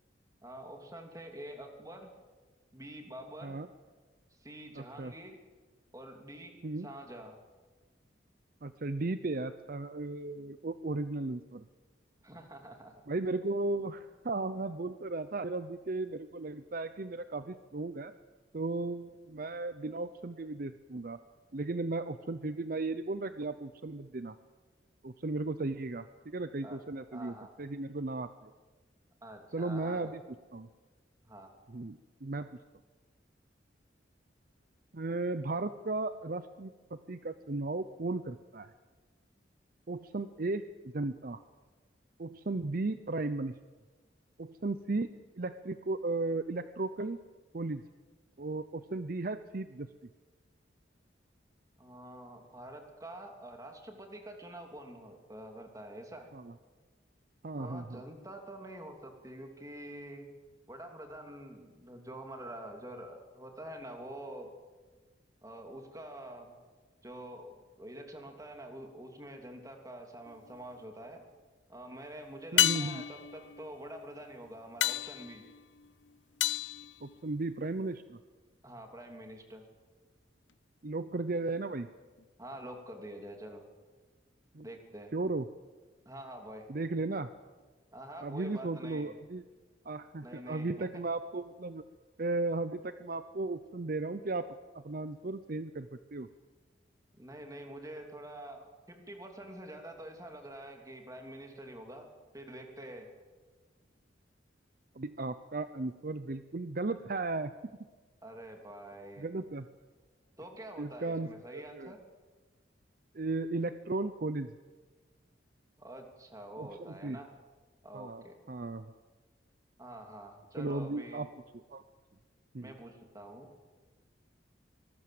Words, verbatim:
Option थे ए Akbar, B Babar, हाँ। सी अच्छा। जहांगीर और डी हम्म। शाहजहां। अच्छा, डी पे यार, ओरिजिनल आंसर। भाई मेरे को हाँ, मैं बोल तो रहा था, मेरा जीके मेरे को लगता है कि मेरा काफी स्ट्रोंग है, तो मैं बिना ऑप्शन के भी दे सकूंगा। लेकिन मैं ऑप्शन, फिर भी मैं ये नहीं बोल रहा कि आप ऑप्शन मत देना। ऑप्शन मेरे को चाहिएगा, ठीक है ना, कई क्वेश्चन ऐसे भी हाँ हो सकते हैं हाँ। कि मेरे को ना आते। अच्छा चलो मैं अभी हाँ। पूछता हूँ। हाँ। हम्म, मैं पूछता हूँ। अ, भारत का राष्ट्रपति का चुनाव कौन करता है? Option A Janata, option B prime minister, option C इलेक्ट्रिको इलेक्ट्रोकल college, और ऑप्शन डी है चीफ जस्टिस। अ, भारत का अ, राष्ट्रपति का चुनाव कौन हो- अ, करता है ऐसा? हाँ हाँ हाँ हाँ, हाँ। जनता तो नहीं हो सकती क्योंकि बड़ा प्रधान जो हमारा जो होता है ना वो अ, उसका जो इलेक्शन होता है ना उ, उसमें जनता का समा- समावेश होता है। अ, मेरे मुझे हम्म, लगता हम्म, है हम्म। तब तक तो बड़ा प्रधान ही होगा हमारा option B. Option B prime minister. हाँ प्राइम मिनिस्टर। लॉक कर दिया जाए ना भाई? हाँ लॉक कर दिया जाए चलो देखते श्योर हो? हैं। हाँ हाँ भाई। देख लेना। हाँ हाँ अभी कोई भी बात सोच लो नहीं। अभी। आ, नहीं अभी तक नहीं। मैं आपको मतलब अ, अभी तक मैं आपको ऑप्शन दे रहा हूँ कि आप अपना आंसर चेंज कर सकते हो। नहीं नहीं मुझे थोड़ा फिफ्टी परसेंट से ज्यादा तो ऐसा लग रहा है कि प्राइम मिनिस्टर ही होगा। फिर देखते हैं। अभी आपका आंसर बिल्कुल गलत है। अरे भाई गलत है। तो क्या होता है इसका इसमें सही आंसर? आंसर? Electoral college. अच्छा वो ऑप्शन होता है सी। ना। हाँ ओके। हाँ। हाँ हाँ चलो चलो अभी अभी आप पूछो, आप पूछो। मैं हम्म। पूछता हूँ।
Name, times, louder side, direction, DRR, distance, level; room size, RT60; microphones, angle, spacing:
voice 1, 0.4-2.1 2.7-3.6 4.4-5.4 5.9-7.4 12.2-12.9 26.6-26.8 27.1-27.5 29.2-30.1 31.2-31.5 51.8-56.3 57.6-60.3 60.7-64.5 65.4-66.6 67.0-71.2 71.7-75.5 78.6-79.7 82.4-83.7 84.6-85.1 86.0-86.7 87.9-89.2 90.2-90.9 97.2-103.1 108.2-109.3 110.4-112.0 115.8-117.3 117.8-118.4 119.8-121.3 122.6-123.7, right 1 dB, 20° right, 4 dB, 3.1 m, -47 dB
voice 2, 4.7-5.1 6.6-6.9 8.6-11.7 13.1-18.1 18.5-21.2 21.5-24.4 25.0-28.5 29.5-30.2 30.5-30.7 31.7-32.6 34.9-38.7 39.9-40.7 40.9-41.4 42.2-43.6 44.4-45.1 45.4-47.2 47.5-47.8 48.4-49.9 56.3-56.5 57.4-58.0 72.5-73.0 77.0-78.2 80.8-81.9 84.5-84.7 85.1-85.5 86.7-87.3 88.2-89.4 89.8-91.8 92.2-94.5 94.7-96.3 104.9-107.5 109.2-109.7 110.8-111.9 113.1-114.5 116.6-117.2 117.9-118.9 120.6-121.3 121.5-121.8 122.5-122.7, right 2 dB, 50° right, 12 dB, 0.7 m, -35 dB
sound 1, 70.3-70.8 72.6-77.7 82.2-82.3, left 11 dB, 80° left, 0.7 m, -33 dB
24.5 x 20.0 x 7.7 m, 1.3 s
head